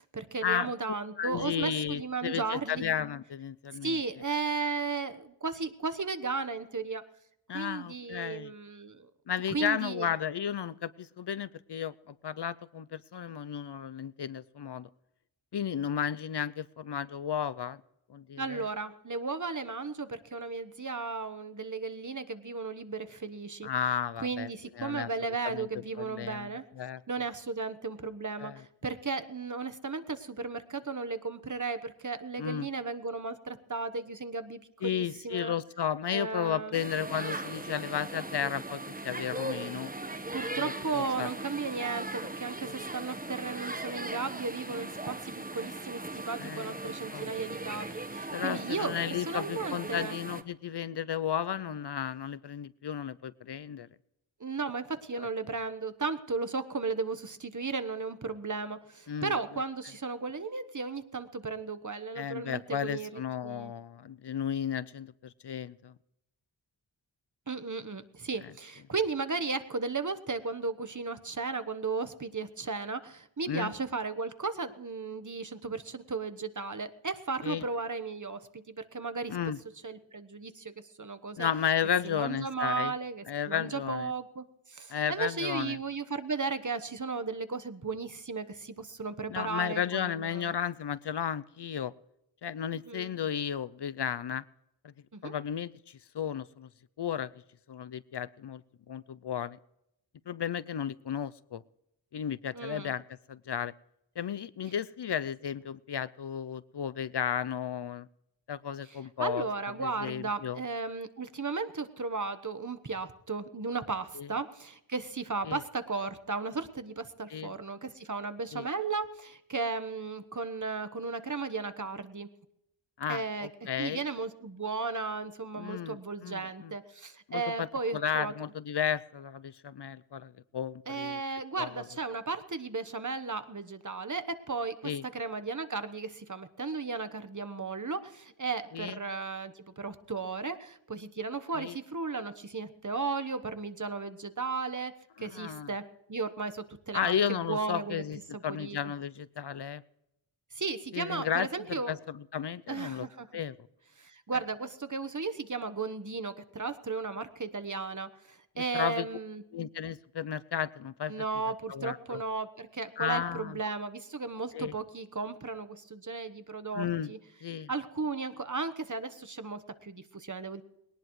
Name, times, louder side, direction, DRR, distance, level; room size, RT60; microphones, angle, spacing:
voice 1, 0.0-2.9 3.8-7.0 7.5-9.1 9.5-10.1 18.4-23.7 24.2-26.6 27.1-35.6 36.1-36.7 40.3-50.2 54.4-63.7 67.5-79.4 79.8-81.5 82.0-90.5 92.9-93.1 95.1-95.3 102.5-102.9 108.9-122.3 123.1-123.5 123.8-128.3 130.9-145.8 146.1-148.0 148.3-148.9 150.5-152.0 152.7-153.3 154.0-159.4 161.1-167.2 167.7-170.6, right 4 dB, 40° right, 11 dB, 1.1 m, -35 dB
voice 2, 1.2-4.0 7.5-8.5 9.3-14.9 15.5-17.8 18.1-18.6 23.6-24.5 24.8-25.1 25.4-25.7 26.0-26.5 26.8-27.0 28.4-28.6 32.4-32.7 34.8-39.9 40.5-41.3 46.4-46.8 47.1-47.2 48.3-53.9 55.2-55.3 59.1-59.3 62.2-65.9 68.4-68.5 73.5-73.7 77.4-77.6 79.3-79.6 81.4-82.9 83.3-84.1 84.9-85.8 89.3-91.9 92.4-94.4 95.2-96.7 97.0-97.3 97.7-98.6 98.9-99.6 100.3-101.6 102.1-103.0 103.3-103.7 104.2-108.1 108.5-109.5 109.8-110.6 114.1-114.3 115.4-115.6 117.3-117.5 118.5-118.7 123.0-124.0 125.5-126.7 127.3-131.2 131.6-131.8 134.8-135.0 138.7-139.0 141.5-141.8 145.2-145.7 146.9-149.8 150.9-153.1 153.3-153.6 158.6-159.1 159.5-161.1 161.7-162.2 163.0-163.6 164.5-164.7 166.7-167.1 167.4-167.7, left 8 dB, 60° left, 18 dB, 0.5 m, -33 dB
sound 1, 36.7-50.4, right 2 dB, 20° right, 1.1 m, -39 dB
21.0 x 18.5 x 3.1 m, 0.84 s
wide cardioid pair, 55°, 47 cm